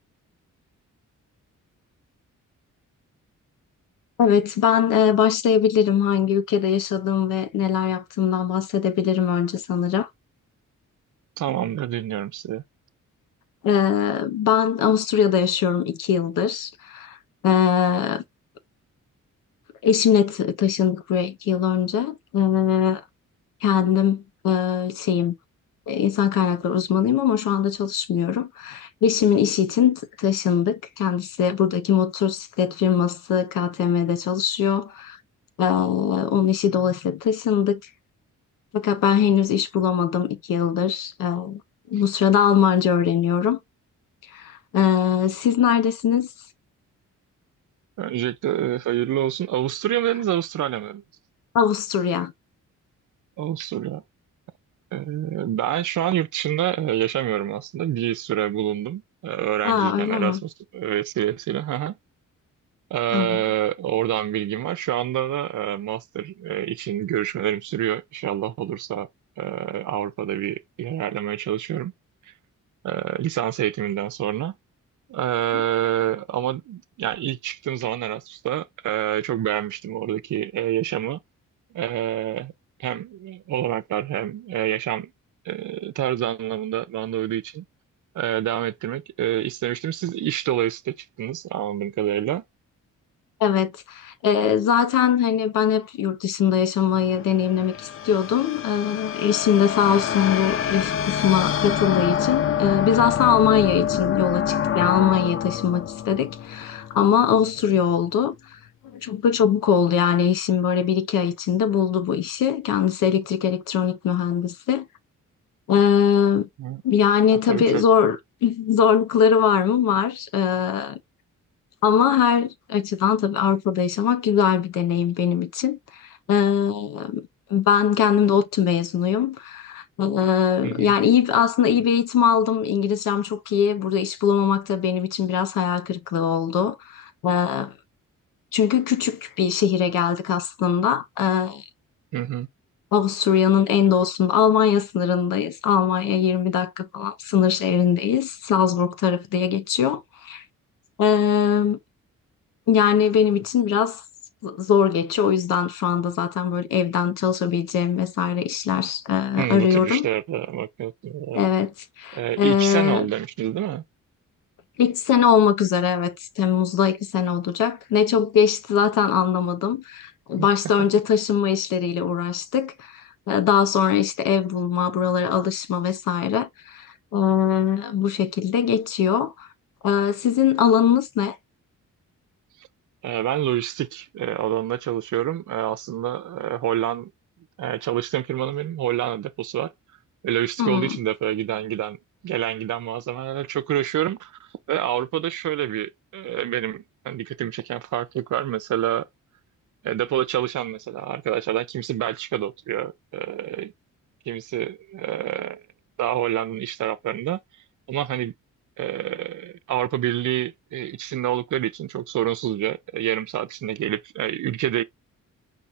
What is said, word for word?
Evet, ben e, başlayabilirim. Hangi ülkede yaşadığım ve neler yaptığımdan bahsedebilirim önce sanırım. Tamamdır, dinliyorum sizi. E, Ben Avusturya'da yaşıyorum iki yıldır. E, Eşimle t- taşındık buraya iki yıl önce. E, Kendim e, şeyim, e, insan kaynakları uzmanıyım ama şu anda çalışmıyorum. Eşimin işi için t- taşındık. Kendisi buradaki motosiklet firması K T M'de çalışıyor. E, Onun işi dolayısıyla taşındık. Fakat ben henüz iş bulamadım iki yıldır. Ee, bu sırada Almanca öğreniyorum. Ee, siz neredesiniz? Öncelikle e, hayırlı olsun. Avusturya mı dediniz, Avustralya mı dediniz? Avusturya. Avusturya. E, Ben şu an yurt dışında e, yaşamıyorum aslında. Bir süre bulundum. E, Aa, öğrenciyken öyle mi? Erasmus vesilesiyle. Hı hı. E, Aa, Oradan bilgim var. Şu anda da e, master e, için görüşmelerim sürüyor. İnşallah olursa e, Avrupa'da bir yer ayarlamaya çalışıyorum. E, Lisans eğitiminden sonra. Ee, Ama yani ilk çıktığım zaman Erasmus'ta e, çok beğenmiştim oradaki e, yaşamı. E, Hem olanaklar hem e, yaşam e, tarzı anlamında bana da uyduğu için e, devam ettirmek e, istemiştim. Siz iş dolayısıyla çıktınız anladığım kadarıyla. evet. Ee, zaten hani ben hep yurt dışında yaşamayı deneyimlemek istiyordum. Ee, eşim de sağ olsun bu iş kısmına katıldığı için. Ee, biz aslında Almanya için yola çıktık. Yani Almanya'ya taşınmak istedik. Ama Avusturya oldu. Çok da çabuk oldu yani eşim böyle bir iki ay içinde buldu bu işi. Kendisi elektrik elektronik mühendisi. Ee, Hı. Yani Ha, tabii tabii çok zor zorlukları var mı? Var. Ee, ama her açıdan tabii Avrupa'da yaşamak güzel bir deneyim benim için. Ee, Ben kendim de ODTÜ mezunuyum. Ee, Hı hı. Yani iyi aslında iyi bir eğitim aldım. İngilizcem çok iyi. Burada iş bulamamak da benim için biraz hayal kırıklığı oldu. Ee, Çünkü küçük bir şehire geldik aslında. Ee, Hı hı. Avusturya'nın en doğusunda Almanya sınırındayız. Almanya yirmi dakika falan sınır şehrindeyiz. Salzburg tarafı diye geçiyor. Ee, Yani benim için biraz zor geçiyor. O yüzden şu anda zaten böyle evden çalışabileceğim vesaire işler e, Hı, bu tür arıyorum. işlerde bakıyorsunuz. Evet. Evet. E, iki sene Ee, oldu demiştiniz değil mi? İki sene olmak üzere, evet. Temmuz'da iki sene olacak. Ne çok geçti zaten anlamadım. Başta önce taşınma işleriyle uğraştık. Ee, Daha sonra işte ev bulma, buralara alışma vesaire. Ee, Bu şekilde geçiyor. Ee, Sizin alanınız ne? E, Ben lojistik e, alanında çalışıyorum. E, Aslında e, Hollanda e, çalıştığım firmanın benim Hollanda deposu var. Ve lojistik olduğu Hmm. için depoya giden giden gelen giden malzemelerle çok uğraşıyorum. Ve Avrupa'da şöyle bir e, benim hani dikkatimi çeken farklılık var. Mesela e, depoda çalışan mesela arkadaşlardan kimisi Belçika'da oturuyor. E, kimisi e, daha Hollanda'nın iç taraflarında. Ama hani e, Avrupa Birliği e, içinde oldukları için çok sorunsuzca e, yarım saat içinde gelip e, ülkede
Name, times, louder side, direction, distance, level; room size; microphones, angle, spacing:
voice 1, 4.2-10.1 13.6-17.2 17.4-18.2 19.8-23.0 23.6-25.3 25.9-35.2 35.6-37.8 38.7-41.6 41.9-43.6 44.3-46.3 51.5-52.3 59.6-60.4 63.1-63.4 93.4-108.6 108.9-114.9 115.7-116.5 116.8-121.0 121.8-126.0 126.3-137.7 138.5-141.6 142.9-150.4 151.0-151.8 152.7-154.0 154.4-160.1 161.3-161.7 162.0-163.1 164.8-179.5 179.8-181.4 190.6-191.0, left 8 dB, 85° left, 0.7 m, -21 dB
voice 2, 11.4-12.6 48.0-51.0 53.4-54.0 54.9-62.0 62.9-69.1 69.4-71.9 72.8-74.5 75.1-81.2 81.7-82.5 82.8-85.1 85.4-87.6 88.1-92.4 116.6-116.8 117.5-117.8 130.6-130.9 142.1-142.5 159.4-161.4 162.1-163.8 170.4-170.5 183.0-187.1 187.6-189.7 190.2-192.0 192.2-194.3 194.7-199.1 199.8-203.7 204.3-205.6 206.0-207.4 207.9-208.3 208.8-214.8, right 12 dB, 70° right, 0.6 m, -27 dB
sound 1, 96.9-107.2, left 9 dB, 45° left, 0.4 m, -26 dB
4.7 x 2.4 x 4.1 m
cardioid pair, 85°, 32 cm